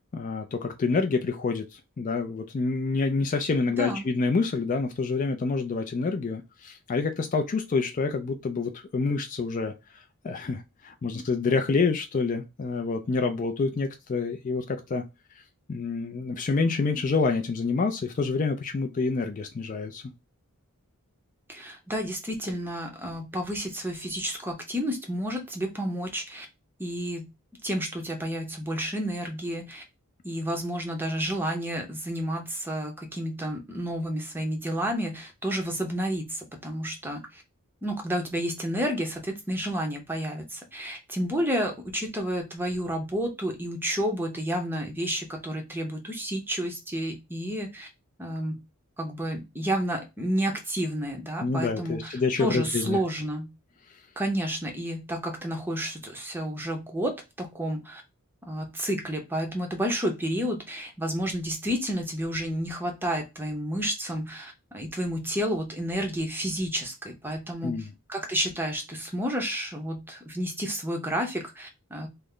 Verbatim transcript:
а, то как-то энергия приходит, да, вот не не совсем иногда Да. очевидная мысль, да, но в то же время это может давать энергию. А я как-то стал чувствовать, что я как будто бы вот мышцы уже, можно сказать, дряхлеют, что ли, э, вот, не работают некоторые, и вот как-то, все меньше и меньше желания этим заниматься, и в то же время почему-то и энергия снижается. Да, действительно, а, повысить свою физическую активность может тебе помочь и тем, что у тебя появится больше энергии, и, возможно, даже желание заниматься какими-то новыми своими делами тоже возобновится, потому что, ну, когда у тебя есть энергия, соответственно, и желание появится. Тем более, учитывая твою работу и учебу, это явно вещи, которые требуют усидчивости и эм, как бы явно неактивные, да, Ну да, это поэтому сидячий тоже образ жизни. сложно. Конечно, и так как ты находишься уже год в таком а, цикле, поэтому это большой период. Возможно, действительно тебе уже не хватает твоим мышцам а, и твоему телу вот энергии физической. Поэтому, М. как ты считаешь, ты сможешь вот внести в свой график а,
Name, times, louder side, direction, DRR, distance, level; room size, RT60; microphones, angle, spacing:
voice 1, 0.1-15.0 15.7-20.0 51.4-53.0 53.9-54.0 67.6-67.9, left 4 dB, 35° left, 5 dB, 0.3 m, -27 dB
voice 2, 21.5-26.5 26.8-27.3 27.6-29.8 30.2-37.4 37.8-47.9 48.2-48.6 49.0-53.5 54.2-58.0 58.4-67.8 68.1-72.1, equal, 10° right, 3 dB, 0.6 m, -30 dB
3.3 x 2.0 x 3.7 m, 0.25 s
head